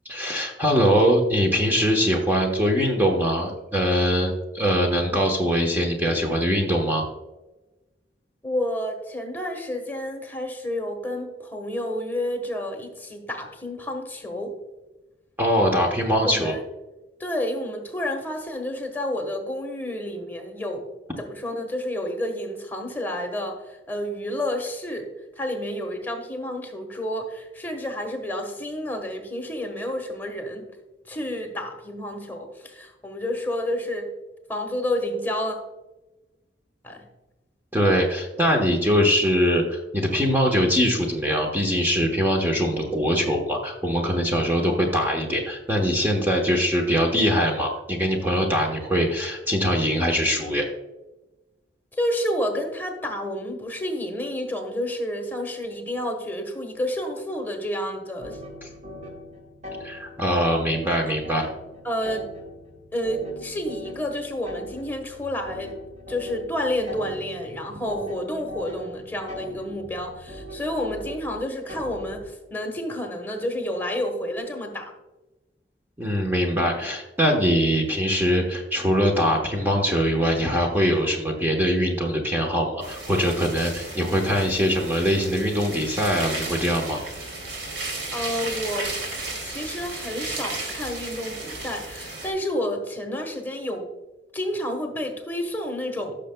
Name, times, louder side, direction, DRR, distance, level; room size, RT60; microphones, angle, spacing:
voice 1, 0.0-7.0 15.4-16.5 37.7-50.7 58.6-58.7 59.8-61.5 76.0-87.0, equal, 10° right, 0 dB, 1.1 m, -22 dB
voice 2, 8.4-14.6 16.2-16.6 17.2-20.9 21.2-25.1 25.4-30.7 31.1-34.1 34.5-35.6 36.8-37.0 51.9-58.4 61.1-61.2 61.8-62.3 62.9-65.8 66.1-74.9 88.1-88.9 89.4-93.9 94.3-96.2, left 1 dB, 10° left, 3 dB, 1.3 m, -30 dB
sound 1, 58.2-72.3, left 1 dB, 45° right, 2.4 m, -40 dB
sound 2, 82.8-92.3, right 2 dB, 85° right, 2.5 m, -34 dB
16.0 x 6.6 x 2.3 m, 1.1 s
head